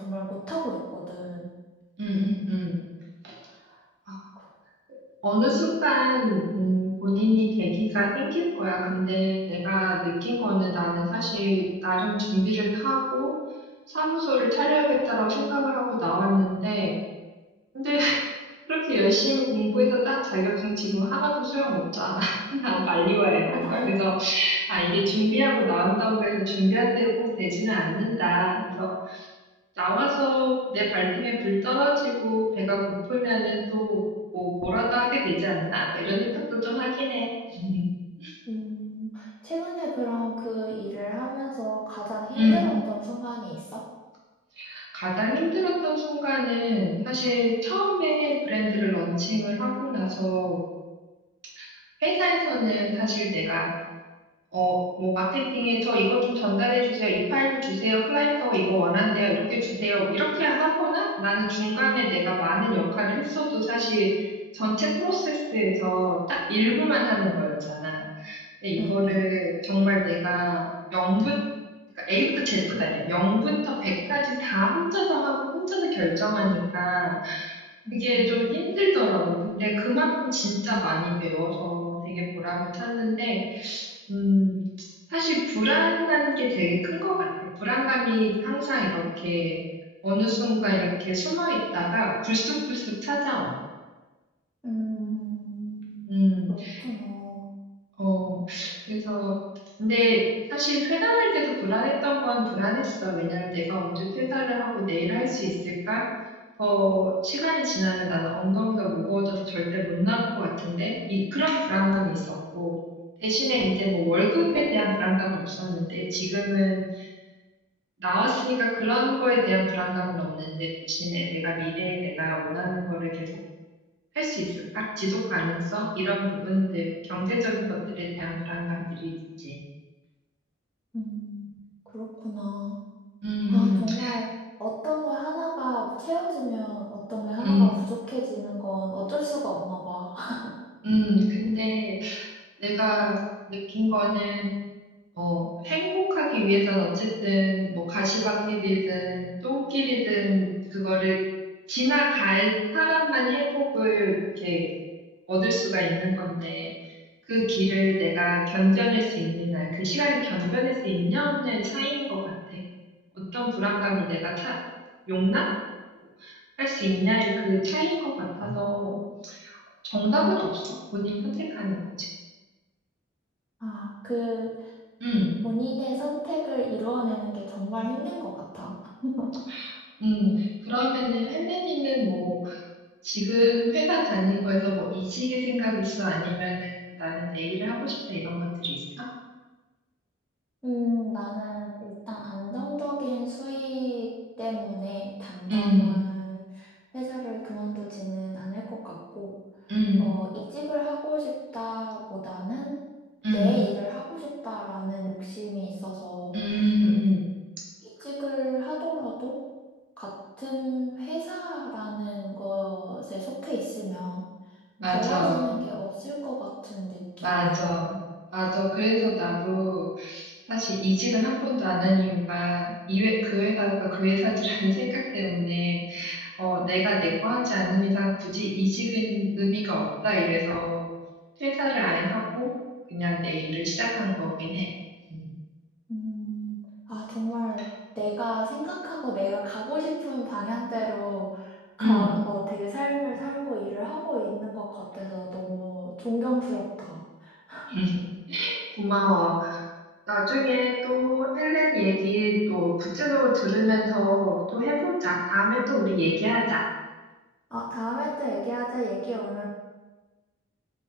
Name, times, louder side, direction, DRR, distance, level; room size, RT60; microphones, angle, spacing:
voice 1, 0.0-1.5 4.4-4.5 23.5-23.9 38.5-43.9 68.8-69.2 77.8-78.4 94.6-96.1 96.5-97.4 130.9-131.5 131.9-132.8 133.5-134.3 134.6-140.5 173.6-174.7 175.4-179.3 181.3-181.4 190.6-194.1 194.4-199.3 200.0-202.8 203.3-206.3 207.8-209.4 210.0-214.3 214.9-217.7 235.9-237.7 238.0-247.8 257.5-259.5, equal, 5° left, -7 dB, 0.7 m, -32 dB
voice 2, 2.0-2.8 3.2-3.4 4.1-4.2 5.2-13.3 13.9-16.9 17.7-18.2 18.7-29.3 29.8-32.8 33.1-34.0 34.3-37.9 38.2-38.3 42.4-42.6 44.6-50.6 51.6-51.7 52.0-53.7 54.5-71.3 72.1-77.6 77.9-84.6 85.1-87.3 87.6-89.6 90.0-93.5 96.1-96.8 98.0-99.3 99.8-100.2 100.5-106.0 106.6-112.7 113.2-117.1 118.0-123.3 124.1-129.1 129.4-129.5 133.2-134.1 137.4-137.7 140.8-142.3 142.6-143.2 143.5-144.5 145.2-151.2 151.7-154.6 155.3-156.7 157.3-162.6 163.3-164.5 165.1-165.4 166.2-166.3 166.6-169.0 169.2-169.5 169.8-172.1 175.0-175.3 179.5-179.7 180.0-182.6 183.0-189.1 195.5-195.9 199.7-200.1 203.2-203.6 206.3-207.2 214.8-215.5 217.2-218.0 218.3-230.9 231.4-232.5 232.9-234.7 235.1-235.2 241.8-242.1 247.7-248.0 248.3-249.6 250.1-256.6, equal, 65° right, -4 dB, 0.8 m, -25 dB
3.4 x 2.1 x 3.2 m, 1.2 s
head